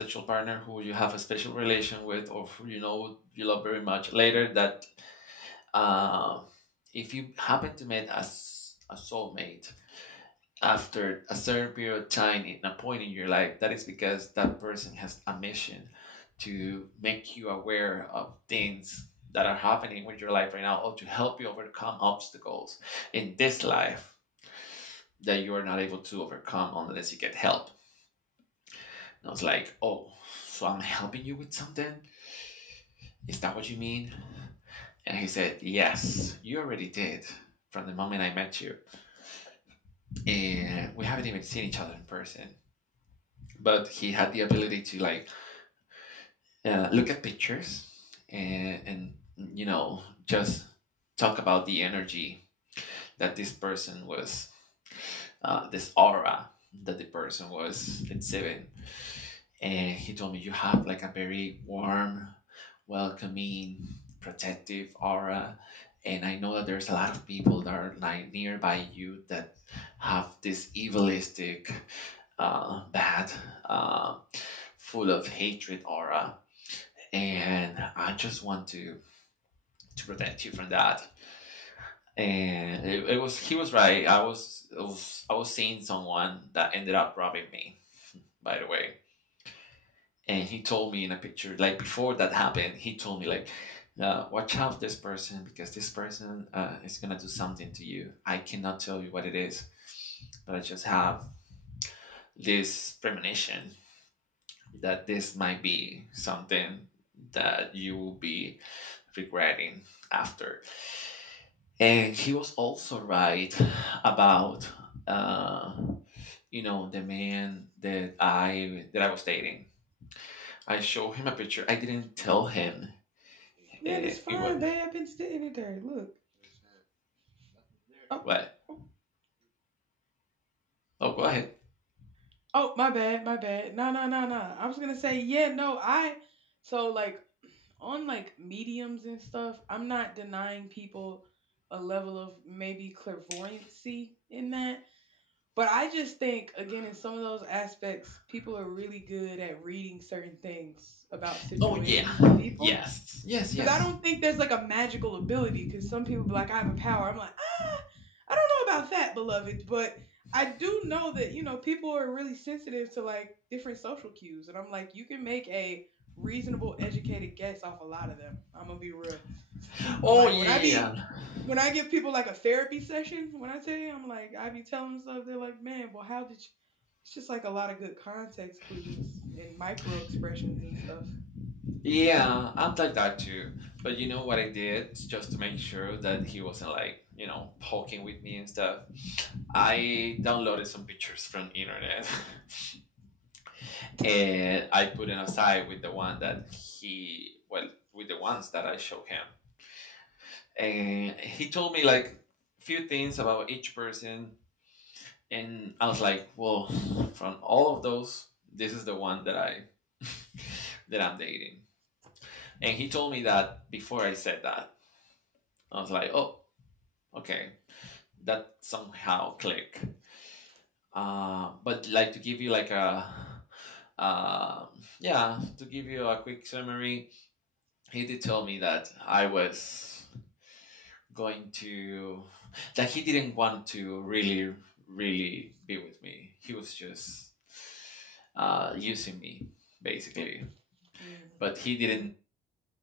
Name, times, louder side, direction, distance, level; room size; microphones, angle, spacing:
voice 1, 0.0-4.7 5.0-6.4 6.9-10.3 10.6-19.0 19.3-24.1 24.4-27.6 28.7-37.4 37.7-39.5 40.1-42.5 43.6-45.6 45.9-46.3 46.6-49.1 49.4-50.7 51.2-52.4 52.7-54.6 54.9-56.5 56.9-69.4 69.7-76.3 76.6-79.0 80.0-87.7 88.0-88.1 88.4-88.9 89.4-89.7 90.3-101.2 101.8-103.7 104.7-106.8 107.3-111.4 111.8-119.6 120.2-122.9 123.3-124.6 128.2-128.4 131.0-131.4 143.3-143.4 151.2-153.8 155.2-155.6 156.1-156.9 166.2-167.2 168.0-168.4 169.1-169.3 169.7-170.9 171.2-171.5 178.6-179.4 179.8-186.9 187.2-192.8 193.5-197.7 197.9-199.2 199.6-202.2 202.6-204.3 204.8-208.2 208.5-209.6 210.0-211.5 212.2-214.6 215.7-216.3 217.1-218.4 218.6-220.5 220.9-227.2 227.9-230.1 230.5-234.6 234.9-237.3 237.5-239.4 239.8-240.5 240.9-242.1, left 4 dB, 45° left, 0.7 m, -31 dB
voice 2, 123.8-126.1 127.9-128.2 132.5-136.1 136.6-137.1 137.4-137.5 137.8-141.2 141.7-144.8 145.6-152.2 152.6-152.7 153.6-158.0 158.3-159.9 160.3-163.3 163.5-165.8 166.2-169.2 170.0-170.8 171.4-176.5 177.1-179.0 179.3-181.0 189.5-189.6 241.0-241.4 241.9-242.1, right 4 dB, 35° right, 0.5 m, -33 dB
2.6 x 2.4 x 2.8 m
cardioid pair, 90°, 17 cm